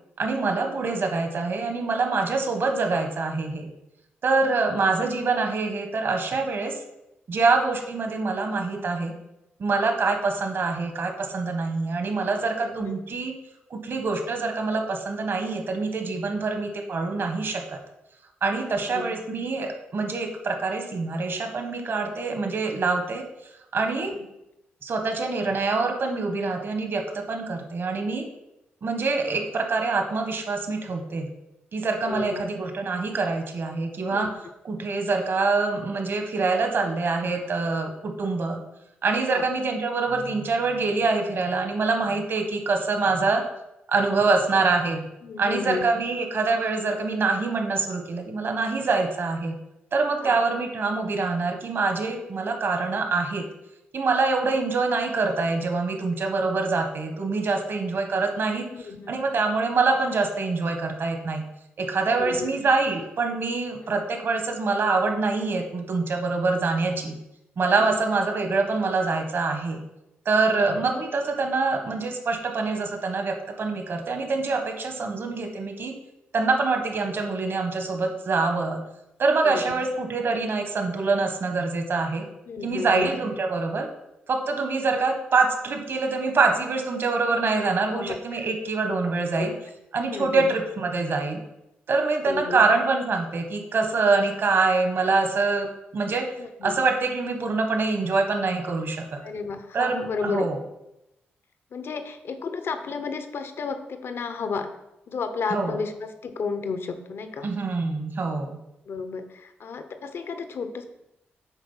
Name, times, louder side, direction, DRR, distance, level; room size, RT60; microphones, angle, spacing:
voice 1, 0.2-3.7 4.2-6.8 7.3-9.1 9.6-13.3 13.7-17.8 18.4-23.2 23.7-24.1 24.8-28.2 28.8-31.3 31.7-34.3 34.6-38.6 39.0-43.4 43.9-45.0 45.4-49.6 49.9-53.4 53.9-61.4 61.8-67.2 67.6-69.8 70.2-75.9 76.3-78.8 79.2-82.3 82.6-83.9 84.3-89.5 89.9-91.4 91.9-95.7 95.9-96.2 96.6-99.2 99.7-100.6 105.5-105.8 107.4-108.6, right 3 dB, 60° right, 4 dB, 1.5 m, -25 dB
voice 2, 12.6-12.9 18.7-19.1 24.0-24.2 32.1-32.4 34.1-34.3 39.3-39.5 45.2-45.9 50.2-50.4 58.7-59.1 62.1-62.5 67.8-68.0 70.5-70.9 79.4-79.8 82.5-83.2 88.0-88.2 89.4-89.6 90.1-90.5 92.2-92.6 96.4-96.8 99.2-100.5 101.7-104.7 105.1-107.5 108.9-110.8, left 5 dB, 65° left, 9 dB, 0.9 m, -32 dB
9.1 x 3.8 x 5.7 m, 0.88 s
cardioid pair, 75°, 4 cm